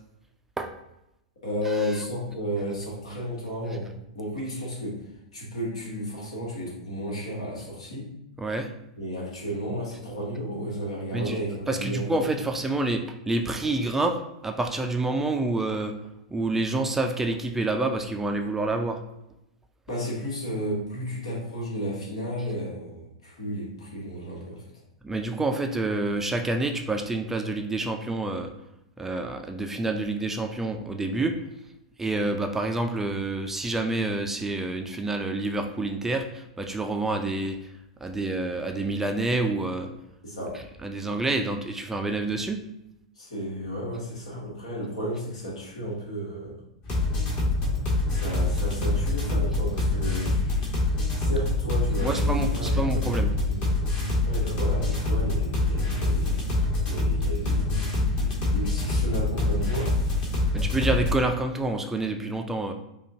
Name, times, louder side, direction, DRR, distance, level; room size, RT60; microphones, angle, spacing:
voice 1, 1.4-5.1 5.3-8.1 8.9-12.1 19.9-24.6 40.2-40.6 43.2-46.6 48.1-50.7 51.1-53.7 54.2-56.4 56.8-60.0, equal, 75° left, -3 dB, 1.4 m, -33 dB
voice 2, 8.4-8.7 11.1-11.4 11.7-15.9 16.3-19.0 25.0-28.5 29.0-31.4 32.0-37.6 38.0-39.9 40.8-42.6 52.0-53.3 60.5-62.7, right 2 dB, 10° right, 5 dB, 0.3 m, -28 dB
sound 1, 46.8-61.1, left 2 dB, 35° left, 1.1 m, -25 dB
4.9 x 2.3 x 2.6 m, 0.86 s
hypercardioid pair, 100°, 3 cm